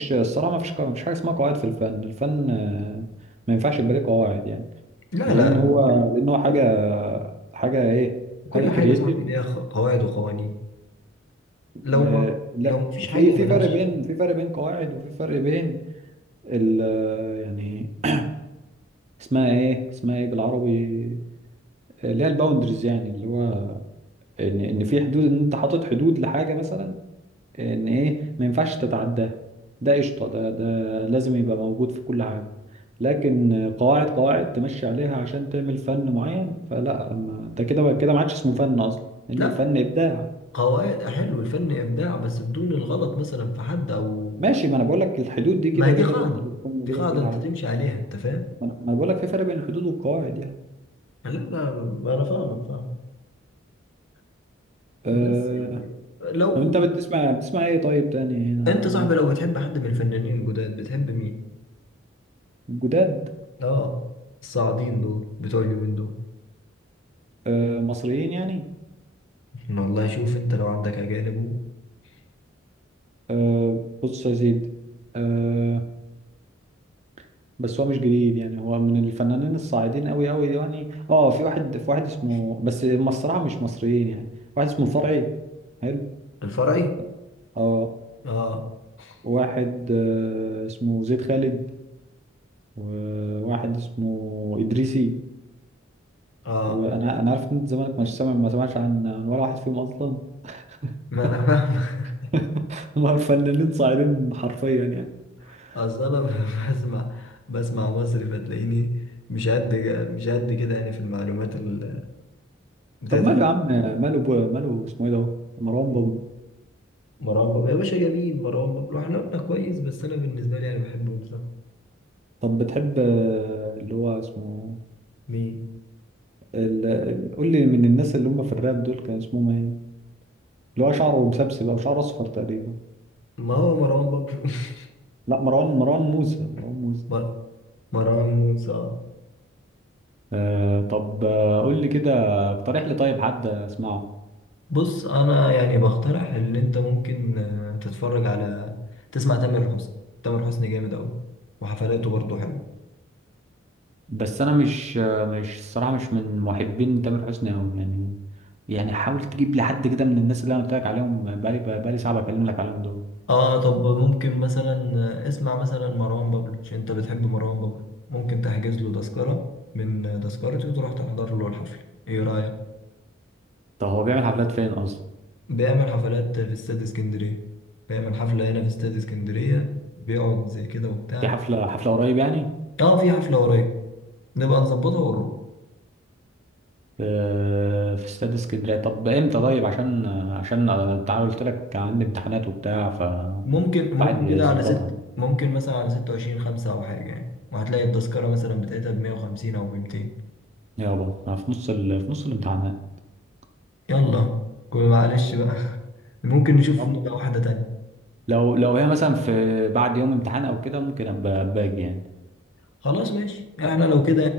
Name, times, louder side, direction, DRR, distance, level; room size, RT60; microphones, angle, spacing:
voice 1, 0.0-3.1 3.5-4.6 5.3-7.3 7.5-8.2 8.5-9.2 11.9-12.7 13.1-15.8 16.4-18.3 19.3-21.2 22.0-23.8 24.4-27.0 27.6-29.3 29.8-32.4 33.0-39.0 39.3-40.3 44.4-46.2 46.6-47.4 48.6-50.5 55.0-55.8 56.6-59.1 62.7-63.2 67.5-68.6 73.3-74.6 75.1-75.9 77.6-84.3 84.6-85.3 85.8-86.1 87.6-87.9 89.2-91.7 92.8-95.2 96.7-100.9 102.3-105.1 105.5-105.8 113.1-115.3 115.6-116.2 122.4-124.8 126.5-129.8 130.8-132.8 135.3-137.0 140.3-144.1 154.1-158.1 158.7-163.0 173.8-175.0 181.2-182.5 187.0-193.4 194.0-194.7 200.8-202.7 208.3-212.0, right 2 dB, 35° right, 8 dB, 0.6 m, -23 dB
voice 2, 5.1-6.0 6.5-6.6 8.5-10.6 11.8-12.3 12.6-13.9 39.4-39.6 40.5-44.6 45.7-46.4 46.8-48.5 51.2-53.0 55.1-55.9 56.2-56.8 58.7-61.4 63.6-64.0 64.4-66.2 69.5-71.6 86.4-87.0 88.2-88.6 89.0-89.1 96.4-96.8 101.1-102.3 105.7-109.0 109.3-112.0 113.0-113.3 115.9-116.1 117.2-121.5 125.3-125.7 133.4-134.9 137.1-137.4 137.9-139.0 144.7-148.8 149.1-149.9 150.2-151.2 151.6-152.6 163.3-169.5 169.7-171.8 172.1-172.6 175.5-177.4 177.9-181.3 182.8-183.7 184.3-185.4 193.4-194.9 195.2-200.1 203.9-204.4 204.7-205.8 206.2-207.7 212.8-214.3, left 2 dB, 75° left, 7 dB, 0.9 m, -24 dB
12.0 x 4.9 x 3.9 m, 1.0 s
head